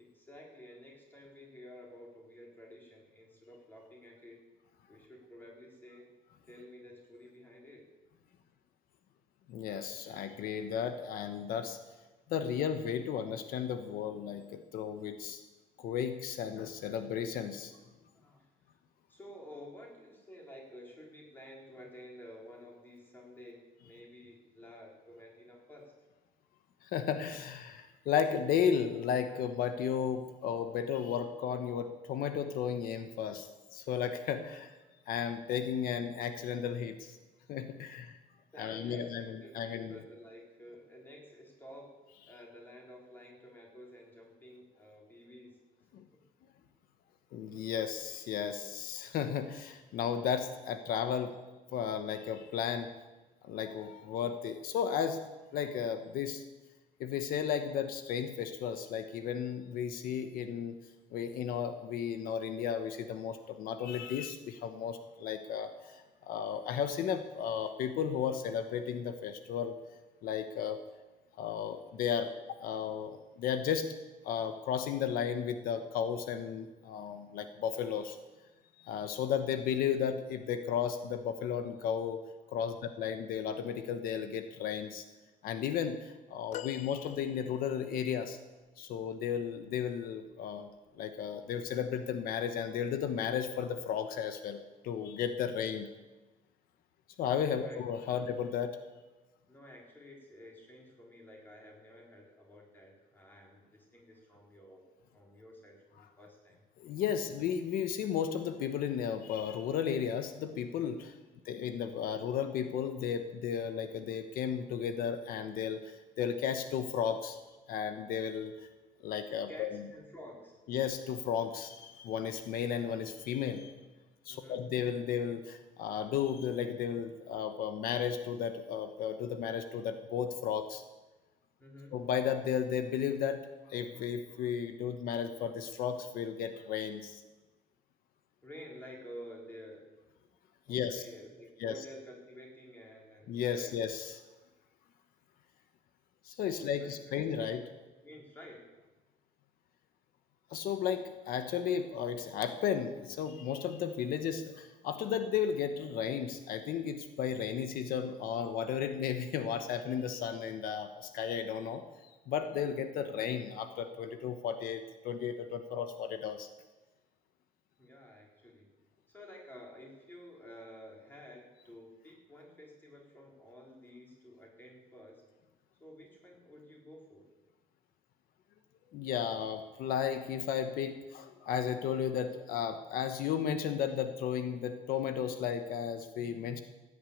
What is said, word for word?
Exactly, and next time we hear about a weird tradition, instead of laughing at it, we should probably say, "Tell me the story behind it." Yes, I agree that, and that's the real way to understand the world, like through its quakes and the celebrations. So, uh, what do you say? Like, uh, should we plan to attend uh, one of these someday? Maybe La Tomatina first. Like Dale, like, uh, but you uh, better work on your tomato throwing aim first. So, like, I am taking an accidental hits. I That mean, that's I so mean, I difficult. mean, Like, uh, uh, next stop, uh, the land of flying tomatoes and jumping uh, B Bs. yes, yes. Now that's a travel uh, like a plan, like worth it. So as like uh, this, if we say like that strange festivals, like even we see in we you know we in our India we see the most of not only this we have most like uh, uh, I have seen a, uh, people who are celebrating the festival like. Uh, uh, they are uh, they are just uh, crossing the line with the cows and uh, like buffaloes uh, so that they believe that if they cross the buffalo and cow cross that line they'll automatically they'll get rains and even uh, we most of the in the rural areas so they will they will uh, like uh, they will celebrate the marriage and they will do the marriage for the frogs as well to get the rain. So have you ever Right. heard about that? No, actually, it's uh, strange for me. Like, I have never heard about that. I am listening this from your from your side from first time. Yes, we, we see most of the people in uh, uh, rural areas. The people they, in the uh, rural people, they they are like they came together and they'll they'll catch two frogs and they will like uh, Cats and frogs. yes, two frogs. One is male and one is female. So that Mm-hmm. they will they will uh, do the, like they will uh, uh, marriage to that uh, uh, do the marriage to that both frogs. So Mm-hmm. by that they they believe that if we, if we do marriage for these frogs, we'll get rains. Rain, like uh, the Yes, okay, like what yes, they're cultivating and and things yes, like that. yes. So it's like That's strange, that's right? strange, right? So like actually uh, it's happened. So most of the villages after that they will get rains. I think it's by rainy season or whatever it may be. What's happening in the sun in the sky, I don't know. But they will get the rain after twenty-two, forty-eight, twenty-eight or twenty-four hours, forty-eight hours. Yeah, actually. So, like, uh, if you uh, had to pick one festival from all these to attend first, so which one would you go for? Yeah, like if I pick, as I told you that, uh, as you mentioned that the throwing the tomatoes, like as we mentioned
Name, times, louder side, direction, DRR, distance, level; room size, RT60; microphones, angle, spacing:
voice 1, 0.0-4.4 4.9-6.1 6.5-7.9 18.1-18.5 19.1-25.9 38.5-42.0 42.3-45.6 45.9-46.0 97.5-97.8 98.1-98.3 99.5-104.8 105.1-106.6 119.5-120.6 124.3-124.6 131.6-131.9 138.4-139.9 140.7-143.7 146.4-147.3 148.0-148.7 167.8-168.7 169.1-175.2 175.8-177.3, left 1 dB, 15° left, -1 dB, 3.9 m, -52 dB
voice 2, 9.5-11.8 12.3-15.4 15.8-17.8 26.8-34.8 35.1-37.2 37.5-38.2 38.6-40.0 45.9-46.0 47.3-51.3 51.7-52.9 53.4-55.2 55.5-56.4 57.0-60.8 61.1-69.7 70.2-70.8 71.4-72.3 72.6-73.9 74.2-78.2 78.8-82.2 82.5-85.0 85.4-88.4 88.8-90.7 91.0-95.9 97.2-98.8 106.8-111.1 111.4-117.4 117.7-118.7 119.0-119.9 120.7-123.7 124.2-130.8 131.9-133.4 133.7-137.2 140.7-141.0 141.6-141.8 143.3-144.2 146.2-147.7 150.5-166.5 178.9-186.6, left 8 dB, 80° left, 9 dB, 1.1 m, -34 dB
sound 1, 86.5-87.9 90.3-90.5 91.8-91.9, left 12 dB, 50° left, 0.5 m, -45 dB
16.0 x 10.0 x 8.6 m, 1.1 s
cardioid pair, 175°, 15 cm